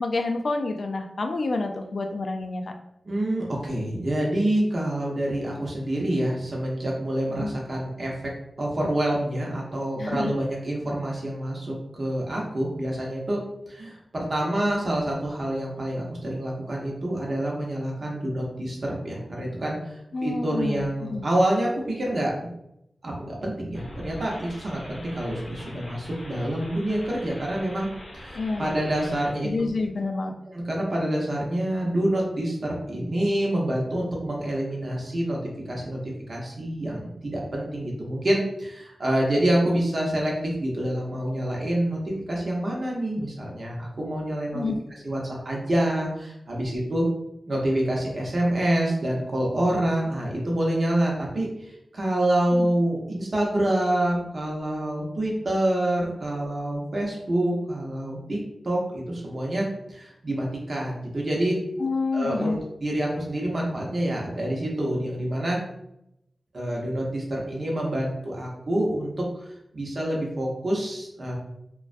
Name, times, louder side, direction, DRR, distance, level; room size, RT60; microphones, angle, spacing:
voice 1, 0.0-2.7 7.4-7.5 10.0-10.3 20.1-21.2 28.3-28.7 29.4-30.3 44.5-44.8 52.5-52.7 61.8-62.6, left 3 dB, 65° left, 4 dB, 0.3 m, -28 dB
voice 2, 3.0-8.3 8.6-13.4 13.7-19.9 20.2-22.5 23.0-27.9 28.1-29.5 30.5-35.4 35.7-44.6 45.0-47.0 47.5-58.4 58.6-61.6 62.1-62.5 62.8-65.6 66.5-69.2 69.7-71.3, right 1 dB, 60° right, -2 dB, 0.7 m, -27 dB
sound 1, 23.7-29.3, left 1 dB, 80° left, 0.7 m, -43 dB
2.3 x 2.2 x 2.5 m, 0.82 s
cardioid pair, 55°, 0 cm